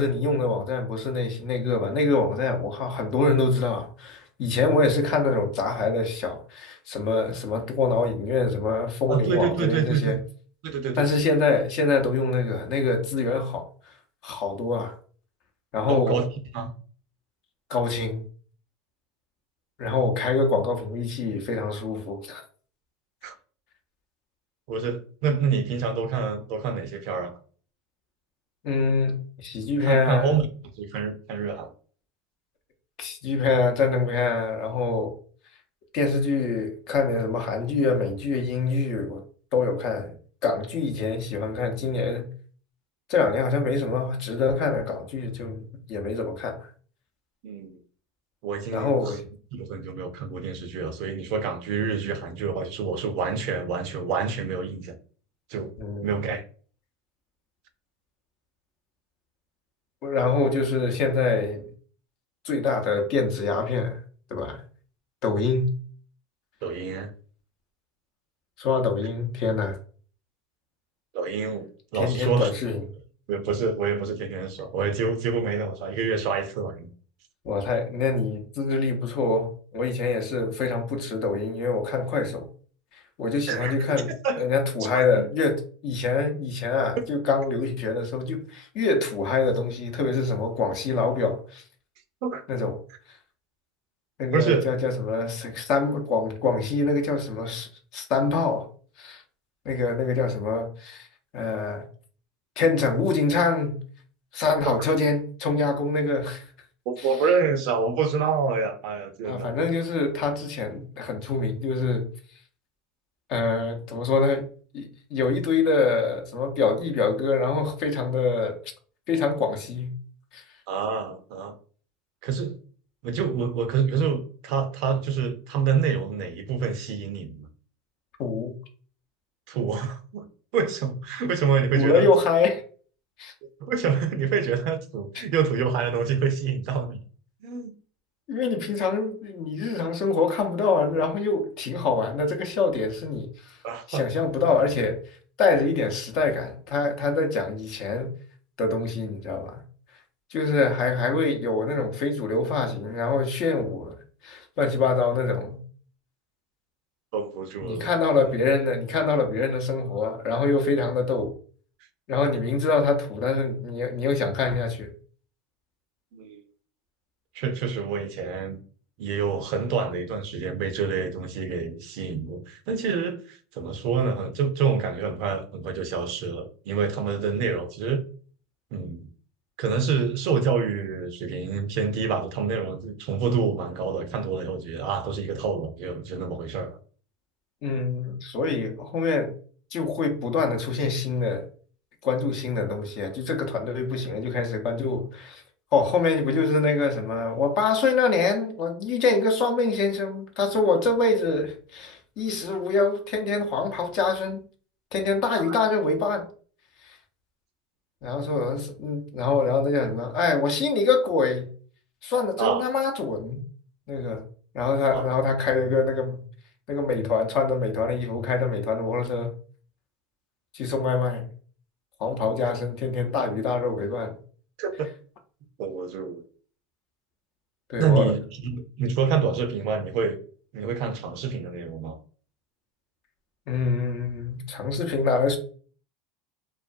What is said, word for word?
你用的网站不是那些那个吧？那个网站我靠，很多人都知道。以前我也是看那种杂牌的小什么什么多脑影院、什么啊，对对风铃网这对对对对这些，对对对对，但是现在现在都用那个那个资源好好多啊，然高高后清啊，高清，然后我开个广告屏蔽器非常舒服。不是，那那你平常都看都看哪些片儿啊？嗯，喜剧片看看欧啊，美还是看看日韩？喜剧片啊，战争片啊，然后电视剧看点什么韩剧啊、美剧、英剧我都有看。港剧以前喜欢看，今年这两年好像没什么值得看的港剧，就也没怎么看。嗯，我已经然后很久很久没有看过电视剧了，所以你说港剧、日剧、韩剧的话，其实我是完全完全完全没有印象，就没有嗯，概念。然后就是现在最大的电子鸦片，对吧？抖音，抖音，说到抖音，天呐，抖音，老天天实说，短视频。我也不是我也不是天天刷，我也几乎几乎没怎么刷，一个月刷一次吧。我太，那你自制力不错哦。我以前也是非常不持抖音，因为我看快手，我就喜欢去看人家土嗨的，越以前以前啊，就刚留学的时候，就越土嗨的东西，特别是什么广西老表那种，那不是，个叫叫什么三广广西那个叫什么三炮，那个那个叫什么呃，天成物景唱，三好车间冲压工那个。我我不认识啊，我不知道呀。哎呀，天啊，呐，反正就是他之前很出名，就是呃，怎么说呢？一有一堆的什么表弟表哥，然后非常的非常广西。啊啊！可是我就我我可可是他他就是他们的内容哪一部分吸引你呢？土土，为什么为什么你会觉得土了又嗨。为什么你会觉得土又土又嗨的东西会吸引到你？因为你平常你日常生活看不到啊，然后又挺好玩的，这个笑点是你想象不到，而且带着一点时代感。他他在讲以前的东西，你知道吧？就是还还会有那种非主流发型，然后炫舞，乱七八糟那种。hold 不住你了。看到了别人的，你看到了别人的生活，然后又非常的逗，然后你明知道他土，但是你又你又想看下去。确确实，我以前也有很短的一段时间被这类东西给吸引过，但其实怎么说呢，这这种感觉很快很快就消失了，因为他们的内容其实，嗯，可能是受教育水平偏低吧，他们内容重复度蛮高的，看多了以后觉得啊，都是一个套路，就就那么回事儿。嗯，所以后面就会不断的出现新的，关注新的东西啊。就这个团队不行了，就开始关注。哦，后面不就是那个什么？我八岁那年，我遇见一个算命先生，他说我这辈子衣食无忧，天天黄袍加身，天天大鱼大肉为伴。然后说我是嗯，然后然后那叫什么？哎，我信你个鬼，算的真啊他妈准。那个，然后他啊，然后他开了一个那个那个美团，穿着美团的衣服，开着美团的摩托车去送外卖，黄袍加身，天天大鱼大肉为伴。我我就，对我，那你你除了看短视频外，你会你会看长视频的内容吗？嗯，长视频哪来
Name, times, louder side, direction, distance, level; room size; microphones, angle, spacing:
voice 1, 0.0-10.2 11.0-13.7 14.2-15.0 15.7-16.2 17.7-18.2 19.8-22.4 28.6-30.4 33.0-35.1 35.9-39.2 39.5-40.1 40.4-42.3 43.1-46.6 48.7-49.2 55.8-56.1 60.0-61.6 62.4-64.0 64.3-64.6 65.2-65.7 68.6-69.8 71.9-72.8 77.4-82.5 83.2-84.1 84.4-91.6 92.5-92.7 94.2-97.7 97.9-98.7 99.0-99.2 99.7-101.1 101.3-101.9 102.6-103.8 104.3-106.4 109.2-112.1 113.3-114.4 114.7-118.6 119.1-119.9 120.3-120.4 128.2-128.5 131.7-132.6 133.2-133.3 138.3-143.3 143.9-145.0 145.4-148.1 148.6-149.6 150.3-153.9 154.2-155.6 157.6-161.3 162.1-164.9 187.6-189.3 189.7-191.5 192.0-195.4 195.7-204.4 204.9-206.3 208.0-211.5 212.0-213.4 213.9-214.2 214.5-216.2 216.7-219.3 220.5-221.3 222.0-224.2 227.7-228.1 233.5-235.4, left 4 dB, 60° left, 0.6 m, -25 dB
voice 2, 9.1-10.2 10.6-11.1 15.9-16.3 16.5-16.7 23.2-23.3 24.7-27.3 29.8-30.5 30.8-31.7 47.4-47.8 48.4-49.2 49.5-55.0 55.5-55.7 56.0-56.4 66.6-67.1 71.1-71.7 71.9-72.5 73.3-76.9 83.5-83.7 84.2-84.4 85.1-85.2 92.2-92.4 94.3-94.7 104.6-104.8 106.9-109.5 120.7-121.6 122.2-122.5 123.0-127.5 129.5-130.3 130.5-132.1 133.6-137.0 137.4-137.7 143.6-144.0 157.1-158.3 166.1-166.4 167.3-168.6 169.0-178.0 178.7-179.1 179.6-186.8 205.5-205.6 212.4-212.6 214.9-215.1 224.6-224.9 225.6-226.2 227.8-230.2 230.5-232.0, right 6 dB, 65° right, 0.4 m, -27 dB
2.4 x 2.2 x 2.5 m
supercardioid pair, 100°, 0 cm